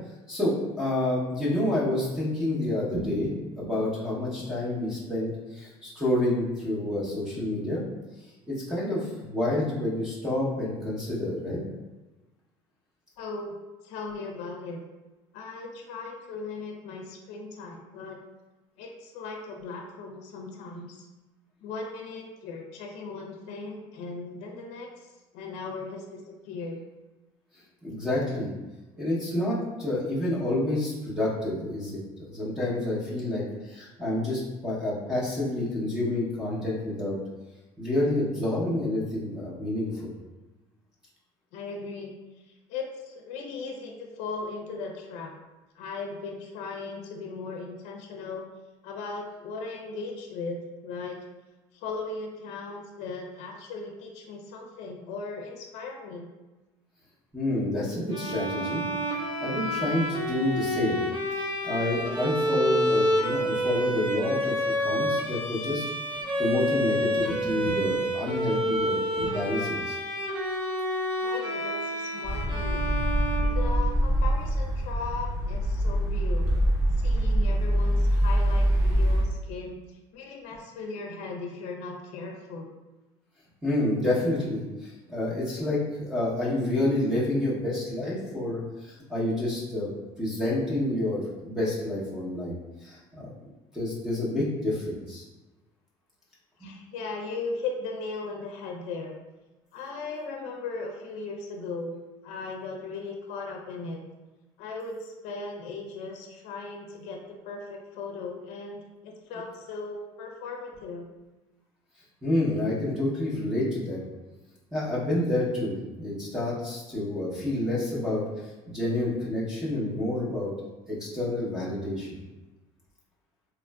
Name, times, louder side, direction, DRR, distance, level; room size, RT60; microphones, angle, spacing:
voice 1, 0.3-7.8 8.5-11.7 27.8-28.5 29.0-32.0 32.3-37.2 37.8-40.1 57.3-58.9 59.4-61.0 61.3-65.8 66.4-70.0 83.6-89.9 90.2-93.3 93.7-95.2 96.6-96.7 112.2-114.0 114.7-118.2 118.7-120.5 120.9-122.1, left 1 dB, 5° right, -7 dB, 0.7 m, -29 dB
voice 2, 13.2-13.6 13.8-14.8 15.3-18.2 18.8-21.1 21.6-24.9 25.3-26.8 41.5-42.1 42.7-45.3 45.8-48.4 48.8-51.2 51.7-56.3 71.2-72.8 73.4-76.5 77.0-82.7 96.6-99.1 99.7-104.0 104.6-111.1, left 4 dB, 75° left, 1 dB, 0.5 m, -37 dB
Bowed string instrument, 58.1-74.2, equal, 40° right, 0.5 m, -29 dB
sound 1, 72.2-79.2, equal, 25° right, 1.1 m, -24 dB
3.0 x 2.4 x 2.2 m, 1.1 s
cardioid pair, 135°, 12 cm